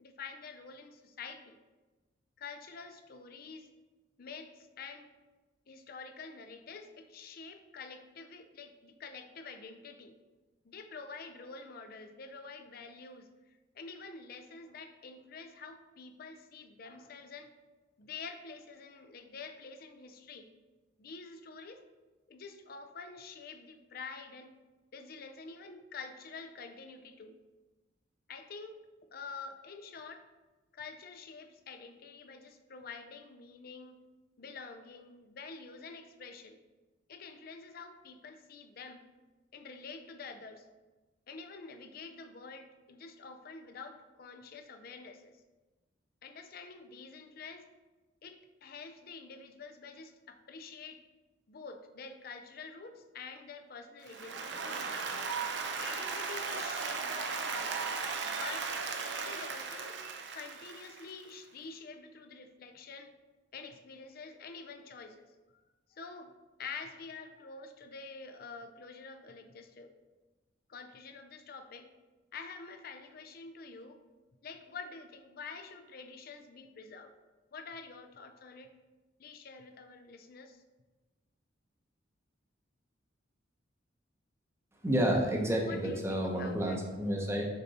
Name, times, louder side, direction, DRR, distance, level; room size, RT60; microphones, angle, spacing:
voice 1, 0.0-1.6 2.4-3.7 4.2-5.1 5.7-10.1 10.6-13.3 13.7-17.5 18.0-20.5 21.0-21.8 22.3-24.5 24.9-27.4 28.3-28.8 29.1-30.3 30.7-34.0 34.4-36.6 37.1-39.0 39.5-40.7 41.3-45.4 46.2-47.7 48.2-51.0 51.5-54.9 55.8-58.0 58.2-58.7 59.2-60.0 60.3-63.1 63.5-65.3 65.9-66.3 66.6-69.9 70.7-71.9 72.3-74.0 74.4-77.1 77.5-78.8 79.2-80.6 85.6-86.8, left 4 dB, 50° left, 7 dB, 0.5 m, -47 dB
Applause, 54.0-61.2, right 5 dB, 60° right, 0.6 m, -36 dB
voice 2, 84.8-87.5, right 1 dB, 15° right, 0 dB, 0.9 m, -30 dB
6.8 x 4.2 x 4.1 m, 1.2 s
head